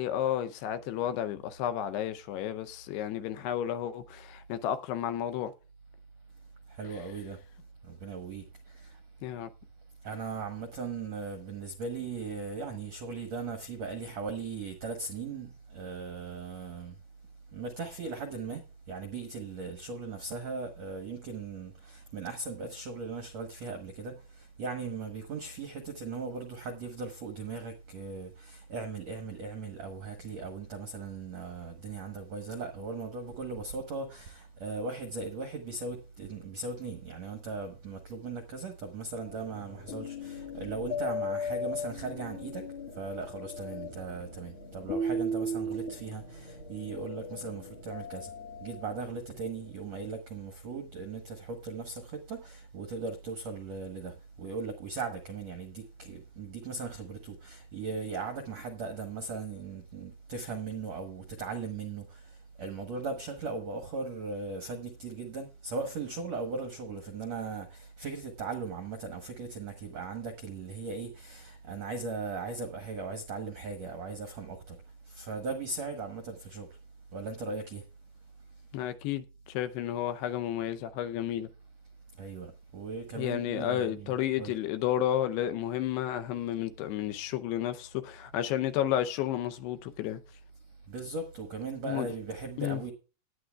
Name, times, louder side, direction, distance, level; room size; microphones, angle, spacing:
voice 1, 0.0-5.5 9.2-9.5 78.7-81.5 83.2-90.2 91.9-92.1 92.6-92.8, left 11 dB, 80° left, 2.7 m, -32 dB
voice 2, 6.7-7.4 7.9-9.0 10.0-17.0 17.5-42.6 43.0-48.3 48.6-74.8 75.1-76.7 77.1-77.8 82.2-84.5 90.9-92.9, right 4 dB, 75° right, 1.5 m, -38 dB
sound 1, 39.2-49.6, left 1 dB, 60° left, 1.4 m, -37 dB
17.5 x 10.5 x 2.3 m
omnidirectional pair, 4.9 m